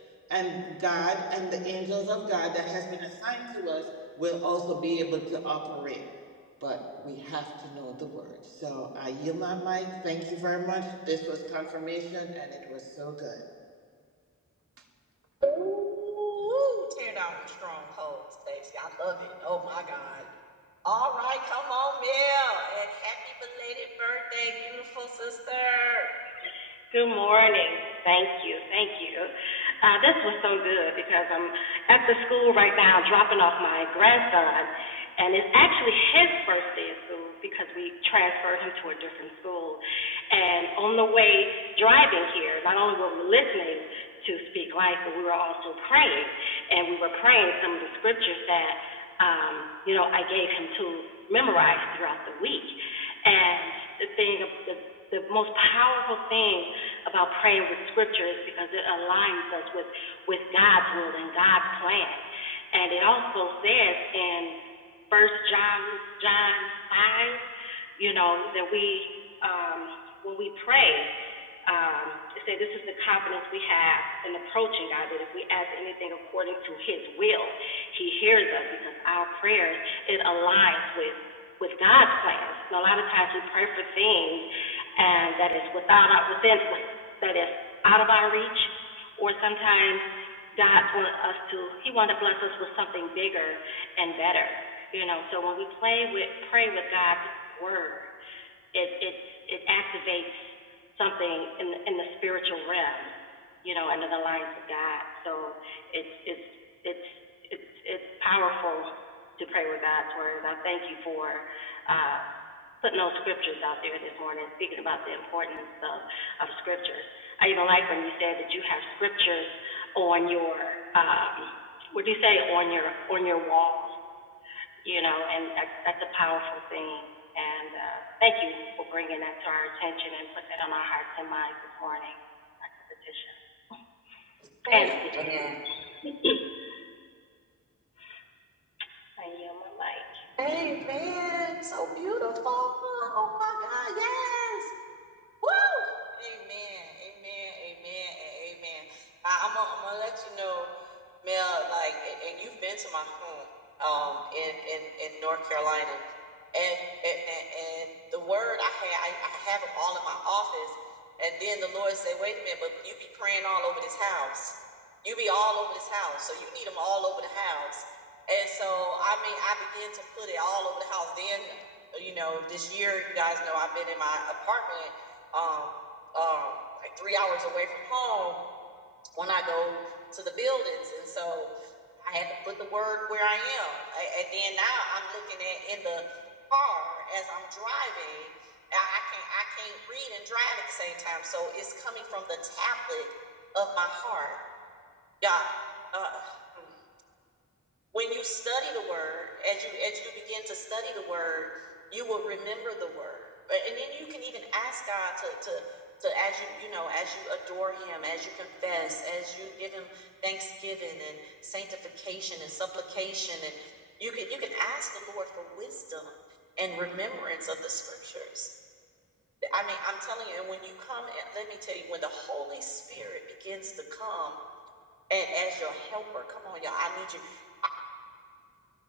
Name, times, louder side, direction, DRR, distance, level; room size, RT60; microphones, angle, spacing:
voice 1, 0.3-3.8 4.2-6.0 6.6-13.4, right 2 dB, 75° right, 0 dB, 3.1 m, -32 dB
voice 2, 15.4-20.3 20.8-26.1 134.7-135.6 140.4-144.6 145.4-145.9 146.2-150.9 151.2-153.5 153.8-156.0 156.5-156.8 157.0-160.7 161.2-164.5 165.0-167.8 168.3-171.6 171.9-174.9 175.3-175.7 176.1-178.3 179.1-179.8 180.1-181.7 182.0-186.0 186.5-188.3 188.7-193.1 193.5-194.4 195.2-195.5 195.9-196.7 197.9-201.5 201.9-205.6 206.0-213.7 214.0-216.1 216.6-218.5 219.5-224.3 225.1-227.7, right 2 dB, 20° right, 2 dB, 2.0 m, -32 dB
voice 3, 26.4-51.0 51.3-53.9 54.2-54.8 55.1-64.5 65.1-69.1 69.4-70.0 70.2-81.1 81.6-86.8 87.2-87.5 87.8-88.7 89.0-97.2 97.6-98.5 98.7-100.5 101.0-103.1 103.6-106.4 106.8-107.1 107.8-108.9 109.5-112.2 112.8-121.5 121.9-123.9 124.4-127.1 127.3-128.6 128.9-132.1 133.0-133.3 134.7-134.9 135.6-136.8 138.0-138.2 139.2-140.2, left 4 dB, 30° left, 6 dB, 1.2 m, -26 dB
28.5 x 19.0 x 5.8 m, 2.2 s
head